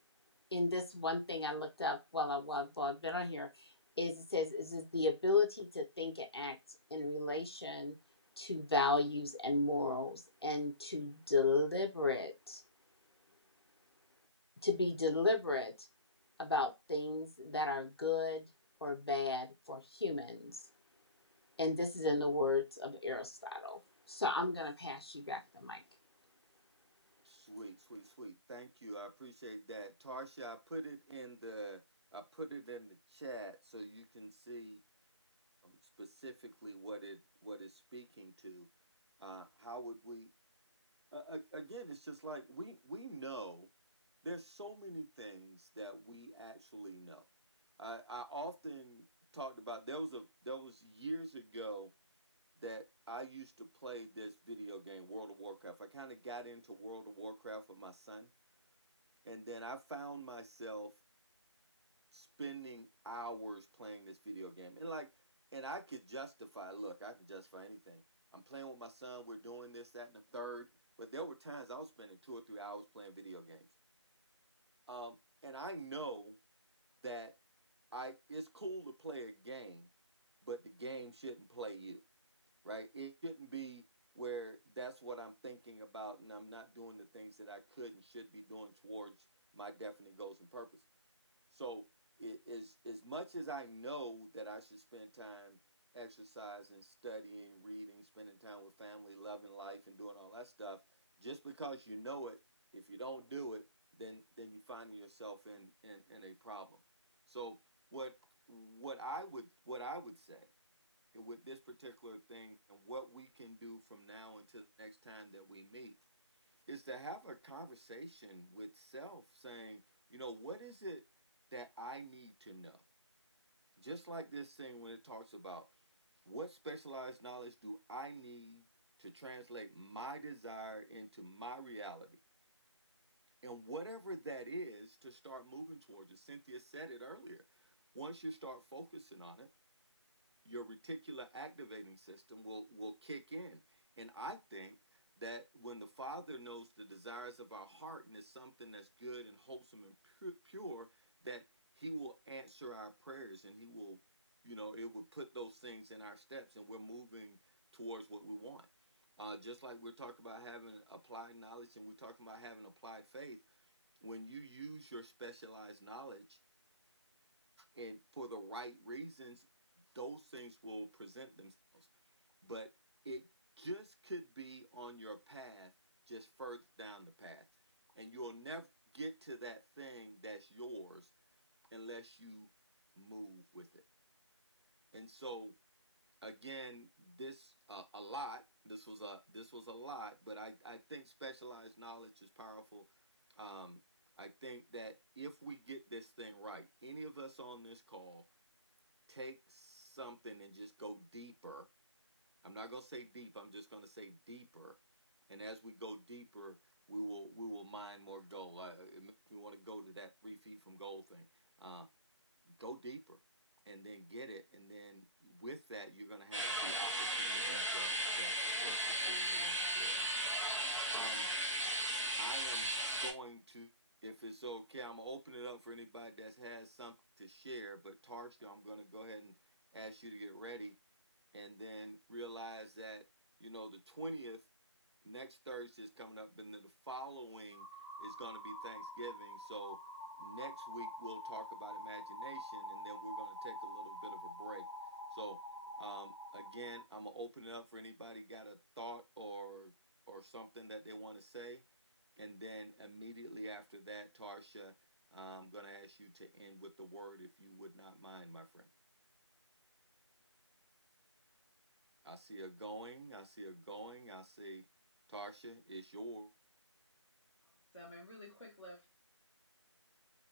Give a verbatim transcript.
in this one thing I looked up while, I, while I've been on here, is it says is, is the ability to think and act in relation to values and morals, and to deliberate, to be deliberate about things that are good or bad for humans. And this is in the words of Aristotle. So I'm going to pass you back the mic. Sweet, sweet, sweet. Thank you. I appreciate that. Tarsha, I put it in the I put it in the chat so you can see um, specifically what it what it's speaking to. Uh, how would we uh, again, it's just like we we know there's so many things that we actually know. I, I often talked about, there was a there was years ago that I used to play this video game, World of Warcraft. I kind of got into World of Warcraft with my son, and then I found myself spending hours playing this video game, and like, and I could justify. Look, I can justify anything. I'm playing with my son. We're doing this, that, and the third. But there were times I was spending two or three hours playing video games. Um, and I know that I it's cool to play a game, but the game shouldn't play you, right? It shouldn't be where that's what I'm thinking about, and I'm not doing the things that I could and should be doing towards my definite goals and purpose. So it is, as much as I know that I should spend time exercising, studying, reading, spending time with family, loving life, and doing all that stuff, just because you know it, if you don't do it, then then you find yourself in, in, in a problem. So what what I would what I would say with this particular thing, and what we can do from now until the next time that we meet, is to have a conversation with self, saying, you know, what is it that I need to know? Just like this thing when it talks about what specialized knowledge do I need to translate my desire into my reality. And whatever that is, to start moving towards it. Cynthia said it earlier. Once you start focusing on it, your reticular activating system will, will kick in. And I think that when the Father knows the desires of our heart and it's something that's good and wholesome and pure, that he will answer our prayers, and he will, you know, it will put those things in our steps, and we're moving towards what we want. Uh, just like we're talking about having applied knowledge, and we're talking about having applied faith. When you use your specialized knowledge and for the right reasons, those things will present themselves. But it just could be on your path, just further down the path. And you'll never get to that thing that's yours unless you move with it. And so, again, this uh, a lot. This was a this was a lot, but I I think specialized knowledge is powerful. Um, I think that if we get this thing right, any of us on this call, take something and just go deeper. I'm not gonna say deep. I'm just gonna say deeper. And as we go deeper, we will we will mine more gold. I, we want to go to that three feet from gold thing. Uh, go deeper, and then get it, and then with that, you're going to have the opportunity that, that, that um, I am going to, if it's okay, I'm going to open it up for anybody that has something to share, but Tarsha, I'm going to go ahead and ask you to get ready, and then realize that, you know, the twentieth, next Thursday is coming up, and then the following is going to be Thanksgiving, so next week we'll talk about imagination, and then we're going to take a little bit of a break. So um, again, I'm gonna open it up for anybody got a thought or or something that they want to say, and then immediately after that, Tarsha, I'm gonna ask you to end with the word, if you would not mind, my friend. I see her going. I see her going. I see Tarsha. It's yours. So, man, really quick lift.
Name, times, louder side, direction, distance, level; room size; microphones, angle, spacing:
voice 1, 0.5-6.6 6.9-8.0 8.4-12.6 14.6-15.7 16.4-18.5 18.8-20.6 21.6-23.8 24.1-25.8, left 3 dB, 55° left, 0.4 m, -34 dB
voice 2, 27.2-31.8 32.1-34.8 35.6-38.7 39.2-40.3 41.1-43.7 44.2-47.2 47.8-49.1 49.3-51.9 52.6-58.3 59.2-60.9 62.1-65.1 65.5-68.0 68.3-70.7 71.0-73.7 74.9-75.2 75.4-76.4 77.0-77.3 77.9-79.9 80.4-82.0 82.6-83.8 84.1-89.1 89.5-90.7 91.5-91.8 92.2-95.6 95.9-100.8 101.2-102.4 102.7-103.6 104.0-106.8 107.3-107.6 107.9-108.1 108.5-110.5 111.1-115.9 116.7-119.8 120.1-121.0 121.5-122.8 123.8-125.7 126.3-128.6 129.0-132.2 133.4-137.4 137.9-139.5 140.5-143.6 144.0-144.8 145.2-150.9 151.2-151.4 151.8-154.0 154.4-157.4 157.7-158.7 159.2-163.4 164.0-166.4 167.7-169.5 169.9-171.9 172.4-172.7 173.0-173.2 173.6-175.7 176.1-177.5 178.0-178.7 178.9-181.1 181.7-182.5 183.0-183.8 184.9-185.5 186.2-192.8 193.4-193.8 194.2-198.2 199.1-201.7 202.4-204.7 205.3-206.6 206.9-211.3 211.6-211.9 212.5-213.2 213.7-218.3 218.6-220.0 220.9-221.3 222.2-222.7 223.0-223.7 224.0-229.3 229.7-230.7 231.3-233.0 233.4-234.4 235.0-237.7 238.0-239.8 240.2-244.7 245.1-245.4 245.8-249.7 250.1-251.6 252.2-254.7 255.1-258.7 262.0-264.6 265.1-266.3, right 2 dB, 60° right, 0.5 m, -47 dB
sound 1, 216.3-223.1, right 1 dB, 80° right, 1.1 m, -36 dB
sound 2, 237.5-246.8, equal, 35° left, 1.1 m, -47 dB
voice 3, 267.7-268.9, left 1 dB, 5° left, 0.9 m, -51 dB
2.7 x 2.6 x 2.6 m
figure-of-eight pair, 175°, 16 cm